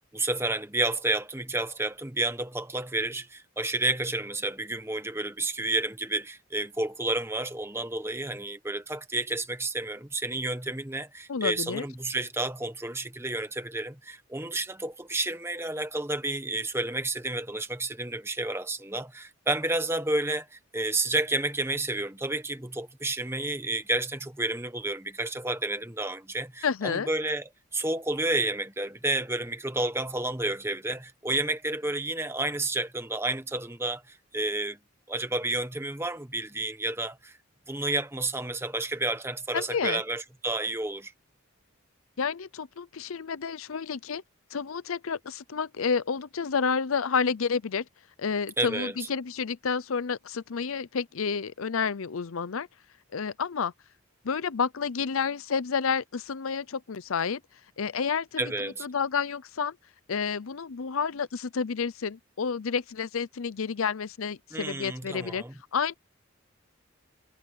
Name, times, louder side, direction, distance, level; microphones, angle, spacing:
voice 1, 0.1-34.8 35.1-37.3 37.7-41.1 48.6-48.9 58.4-58.9 64.5-65.5, right 2 dB, 10° right, 1.2 m, -30 dB
voice 2, 11.3-11.9 26.6-27.1 39.5-40.0 42.2-44.2 44.5-47.9 48.2-52.7 53.1-53.7 54.2-57.4 57.8-59.8 60.1-65.4 65.7-65.9, left 6 dB, 80° left, 0.6 m, -30 dB
head